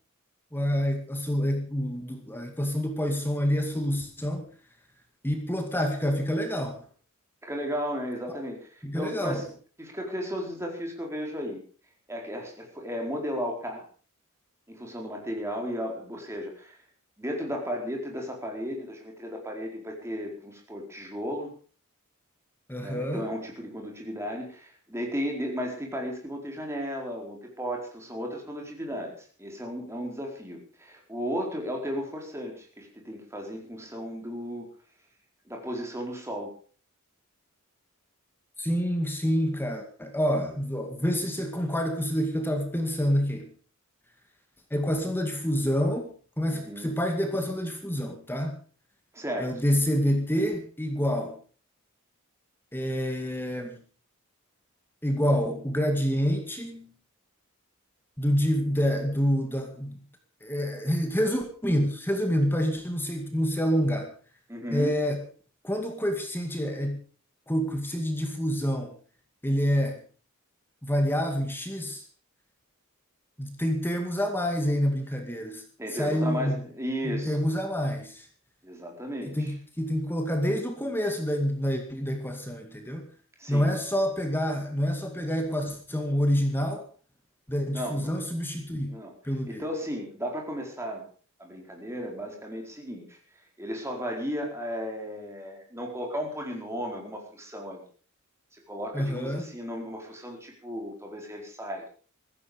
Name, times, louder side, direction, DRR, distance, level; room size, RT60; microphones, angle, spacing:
voice 1, 0.5-4.5 5.2-6.8 8.3-8.4 8.8-9.4 22.7-23.3 38.6-43.5 44.7-46.1 46.4-48.5 49.4-51.4 52.7-53.8 55.0-56.9 58.2-60.0 60.4-64.1 64.7-65.2 65.6-67.0 67.5-68.9 69.4-70.0 70.8-72.0 73.4-75.6 76.0-76.6 77.0-78.3 79.3-83.1 83.5-86.8 87.5-89.0 89.2-89.6 98.9-99.5, equal, 10° left, 4 dB, 2.1 m, -27 dB
voice 2, 7.4-9.5 9.8-11.6 12.1-13.8 14.7-16.8 17.2-21.5 22.8-29.1 29.4-34.7 35.5-36.5 46.5-46.9 49.1-49.5 64.5-65.0 75.8-77.5 78.6-79.4 83.4-83.7 87.7-88.1 88.9-89.1 89.5-91.0 91.4-93.2 93.6-97.8 98.5-101.8, equal, 15° right, 1 dB, 4.5 m, -35 dB
15.5 x 14.5 x 5.2 m, 0.41 s
head